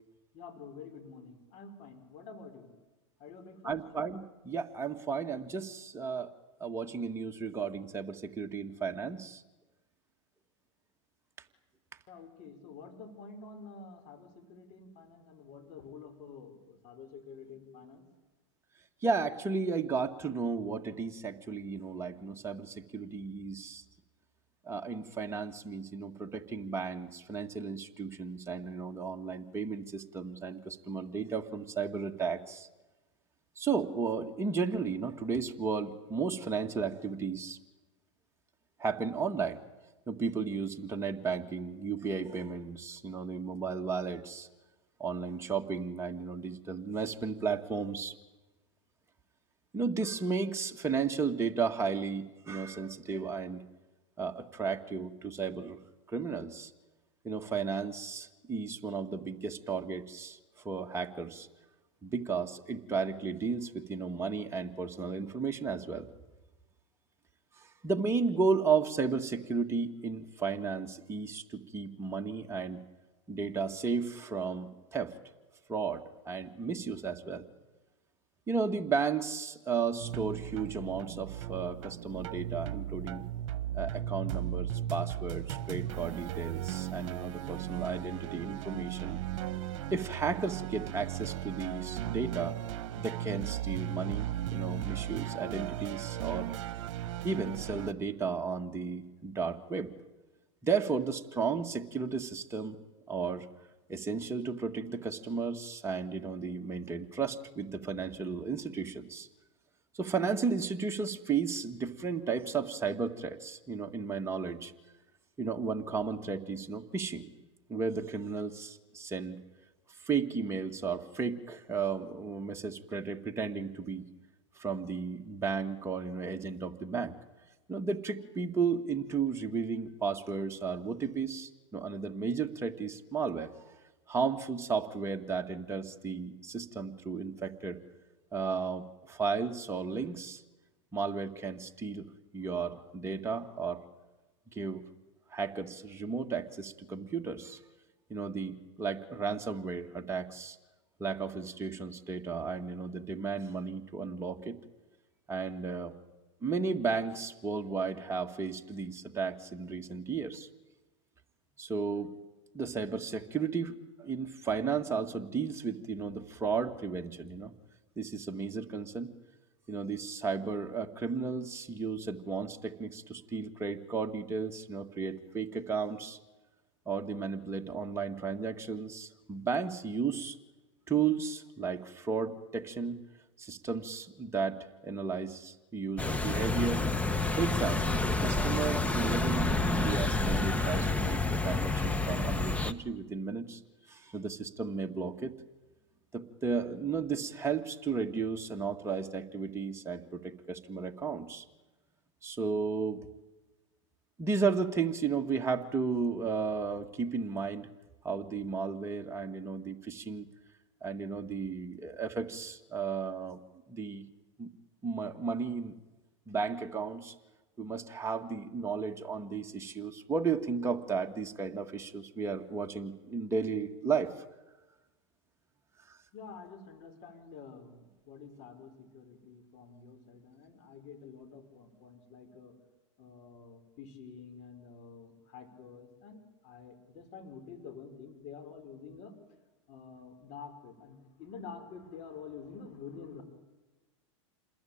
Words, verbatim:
Yeah, bro, very good morning. I'm fine. What about you? Had your I'm breakfast? fine. Yeah, I'm fine. I'm just uh, uh, watching a news regarding cybersecurity in finance. Yeah, okay. So, what's the point on uh, cybersecurity in finance and what's the role of uh, cybersecurity in finance? Yeah, actually, I got to know what it is actually. You know, like you know, cybersecurity is uh, in finance means you know protecting banks, financial institutions, and you know the online payment systems and customer data from cyber attacks. So, uh, in general, you know, today's world, most financial activities happen online. You know, people use internet banking, U P I payments, you know, the mobile wallets, online shopping, and you know, digital investment platforms. You know, this makes financial data highly, you know, sensitive and uh, attractive to cyber criminals. You know, finance is one of the biggest targets for hackers because it directly deals with you know money and personal information as well. The main goal of cybersecurity in finance is to keep money and data safe from theft, fraud, and misuse as well. You know, the banks uh, store huge amounts of uh, customer data, including uh, account numbers, passwords, credit card details, and you know the personal identity information. If hackers get access to these data, they can steal money, you know, misuse identities, or even sell the data on the dark web. Therefore, the strong security system are essential to protect the customers and you know the maintain trust with the financial institutions. So financial institutions face different types of cyber threats. You know, in my knowledge, you know one common threat is you know phishing, where the criminals send fake emails or fake uh, message pre- pretending to be from the bank or you know agent of the bank. You know they trick people into revealing passwords or O T Ps. You know another major threat is malware, harmful software that enters the system through infected uh, files or links. Malware can steal your data or give hackers remote access to computers. You know the like ransomware attacks lack of institutions data and you know they demand money to unlock it. And uh, many banks worldwide have faced these attacks in recent years. So the cybersecurity in finance also deals with you know the fraud prevention. You know this is a major concern. You know these cyber uh, criminals use advanced techniques to steal credit card details. You know create fake accounts or they manipulate online transactions. Banks use tools like fraud detection systems that analyze user behavior. For example, a customer living in India suddenly tries to make the transaction from another country within minutes, so the system may block it. The, the, you know, this helps to reduce unauthorized activities and protect customer accounts. So these are the things you know we have to uh, keep in mind, how the malware and you know the phishing and you know the affects uh, the m- money in bank accounts. We must have the knowledge on these issues. What do you think of that, these kind of issues we are watching in daily life? Yeah, I just understand uh, what is cyber security from your side, and I get a lot of uh, points like uh, uh, phishing and uh, hackers. And I just I noticed the one thing, they are all using a uh, dark web, and in the dark web they are all using a onion.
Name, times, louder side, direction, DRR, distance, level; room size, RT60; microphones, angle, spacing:
voice 1, 0.3-2.7 3.2-3.8 12.1-18.1 226.1-232.5 233.0-239.1 239.7-243.2, left 5 dB, 50° left, 6 dB, 5.3 m, -48 dB
voice 2, 3.6-6.3 6.6-9.4 19.0-23.8 24.7-32.7 33.6-37.6 38.8-39.6 40.1-44.5 45.0-48.1 49.7-53.6 54.2-55.8 56.1-56.7 57.2-61.5 62.0-66.1 67.6-72.8 73.3-75.1 75.7-77.5 78.5-83.3 83.7-89.2 89.9-92.6 93.0-96.5 97.2-99.9 100.6-102.8 103.1-103.5 103.9-109.3 109.9-114.7 115.4-117.3 117.7-119.4 120.0-124.1 124.6-127.2 127.7-133.5 134.1-137.8 138.3-140.4 140.9-142.1 142.3-143.8 144.5-144.9 145.3-147.6 148.1-150.6 151.0-154.6 155.3-156.0 156.4-160.5 161.6-162.1 162.5-167.5 168.0-169.1 169.7-176.2 176.9-180.4 180.9-183.0 183.4-186.8 187.3-193.6 193.9-195.3 196.1-201.4 202.2-203.1 204.2-207.7 208.0-210.3 210.8-213.4 213.7-214.1 214.4-214.5 214.8-215.7 216.3-217.1 217.6-224.1 225.9-226.0, right 5 dB, 15° right, 3 dB, 2.0 m, -34 dB
sound 1, 80.0-97.9, right 12 dB, 65° right, 1.2 m, -36 dB
sound 2, 186.0-192.7, left 3 dB, 10° left, 1.3 m, -29 dB
27.5 x 20.5 x 9.0 m, 1.2 s
hypercardioid pair, 105°, 16 cm